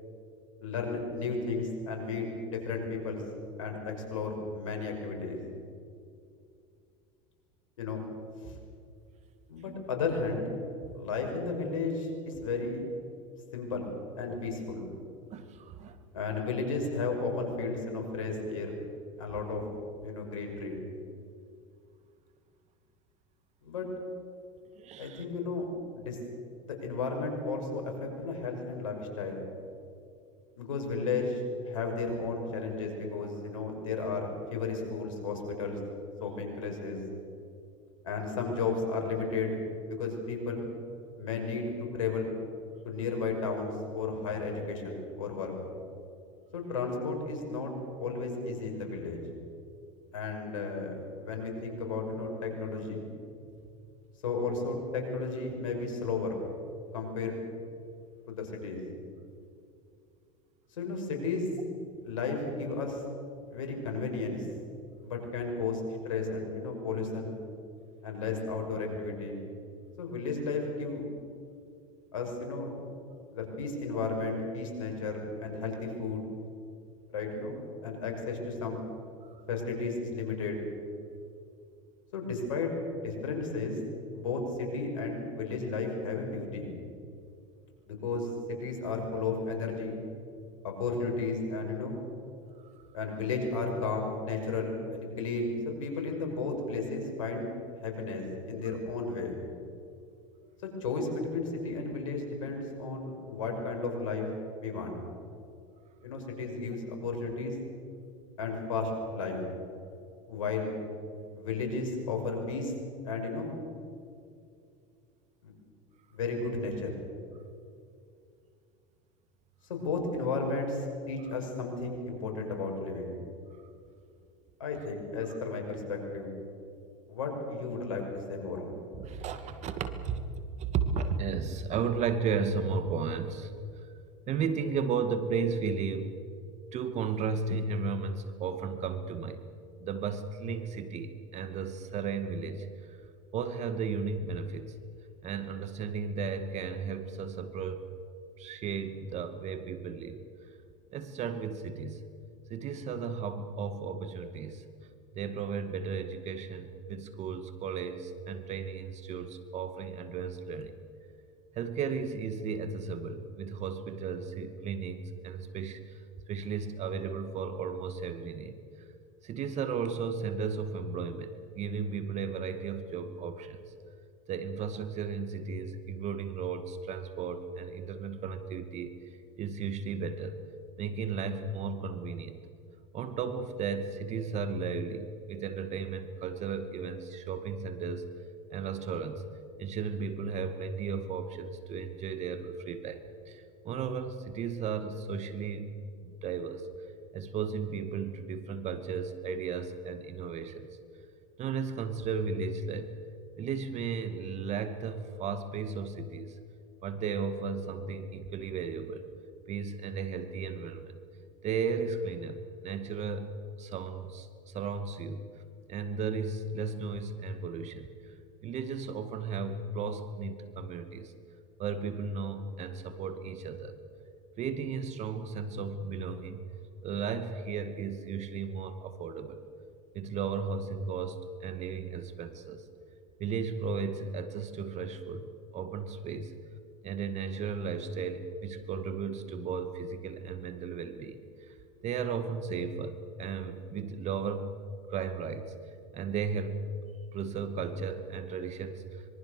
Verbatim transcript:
learn new things and meet different peoples and explore many activities, you know. But other hand, life in the village is very simple and peaceful. And villages have open fields, you know, fresh air, a lot of, you know, greenery. But I think, you know, this the environment also affects the health and lifestyle, because village have their own challenges, because you know there are fewer schools, hospitals, shopping places, and some jobs are limited because people may need to travel to nearby towns for higher education or work. So transport is not always easy in the village. And uh, when we think about, you know, technology, so also technology may be slower compared to the cities. So, you know, cities life give us very convenience, but can cause stress and, you know, pollution and less outdoor activity. So village life give us, you know, the peace environment, peace nature, and healthy food, right? You know, and access to some facilities is limited. So despite differences, both city and village life have a beauty, because cities are full of energy, opportunities, and you know, and village are calm, natural, and clean. So people in the both places find happiness in their own way. So choice between city and village depends on what kind of life we want. You know, cities gives opportunities and fast life, while villages offer peace and, you know, very good nature. So both environments teach us something important about living. I think, as per my perspective, what you would like to say more? Yes, I would like to add some more points. When we think about the place we live, two contrasting environments often come to mind: the bustling city and the serene village. Both have the unique benefits, and understanding that can help us appreciate the way people live. Let's start with cities. Cities are the hub of opportunities. They provide better education with schools, colleges, and training institutes offering advanced learning. Healthcare is easily accessible with hospitals, clinics, and spec- specialists available for almost every need. Cities are also centers of employment, giving people a variety of job options. The infrastructure in cities, including roads, transport, and internet connectivity, is usually better, making life more convenient. On top of that, cities are lively with entertainment, cultural events, shopping centers, and restaurants, ensuring people have plenty of options to enjoy their free time. Moreover, cities are socially diverse, exposing people to different cultures, ideas, and innovations. Now let's consider village life. Village may lack the fast pace of cities, but they offer something equally valuable: peace and a healthy environment. The air is cleaner, natural sounds surrounds you, and there is less noise and pollution. Villages often have close-knit communities where people know and support each other, creating a strong sense of belonging. Life here is usually more affordable, with lower housing costs and living expenses. Village provides access to fresh food, open space, and a natural lifestyle which contributes to both physical and mental well-being. They are often safer and with lower crime rates, and they help preserve culture and traditions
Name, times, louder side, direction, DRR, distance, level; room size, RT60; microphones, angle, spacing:
voice 1, 0.6-3.2 3.6-5.4 7.8-8.0 8.4-8.5 9.5-10.5 10.9-12.8 13.5-13.9 14.2-14.9 16.1-18.7 19.2-19.6 20.0-20.8 23.6-23.9 25.0-26.2 26.6-29.4 30.6-35.8 36.2-37.0 38.0-39.6 39.9-40.7 41.2-42.3 42.8-45.5 46.5-47.7 48.0-49.2 50.1-53.0 54.2-56.4 56.9-57.4 58.3-58.8 60.8-61.5 62.0-63.0 63.5-64.5 65.0-67.4 68.0-69.4 70.0-71.1 72.1-72.7 73.3-76.3 77.1-78.8 79.5-80.6 82.1-83.8 84.1-86.7 87.9-90.0 90.6-92.0 92.9-97.5 97.8-99.3 100.6-104.3 104.6-105.0 106.0-107.5 108.4-109.4 110.3-110.7 111.3-112.7 113.0-113.5 115.4-115.5 116.1-116.9 119.7-123.1 124.6-126.3 127.1-128.0 128.3-128.7, left 4 dB, 90° left, 3 dB, 5.9 m, -33 dB
voice 2, 15.3-16.0 24.8-25.2 26.0-26.1 29.8-29.9 46.0-46.1 63.3-63.5 73.1-73.2 79.2-79.4 81.0-81.1 83.1-83.2 88.6-88.7 109.3-109.4 109.7-109.9 111.1-111.3 117.3-117.4 125.3-125.4 128.9-130.2 130.6-133.5 134.3-136.2 136.7-139.4 139.8-142.7 143.3-144.7 145.2-147.9 148.4-150.2 150.9-152.1 152.5-154.6 155.2-160.8 161.6-166.0 166.3-168.6 169.2-173.6 174.3-179.0 179.4-180.4 180.8-182.4 182.9-188.1 188.5-189.3 189.6-193.0 193.3-195.7 196.0-196.7 197.1-200.7 201.4-202.9 203.4-206.4 206.8-209.1 209.5-211.0 211.4-213.3 213.6-215.2 215.7-218.1 218.4-221.1 221.6-223.7 224.4-226.4 226.8-229.4 229.9-232.6 233.2-235.3 235.5-236.3 236.8-241.5 241.8-244.6 244.9-245.5 245.9-248.8, right 5 dB, 45° right, 10 dB, 2.2 m, -35 dB
25.0 x 23.5 x 6.7 m, 2.4 s
hypercardioid pair, 100°, 16 cm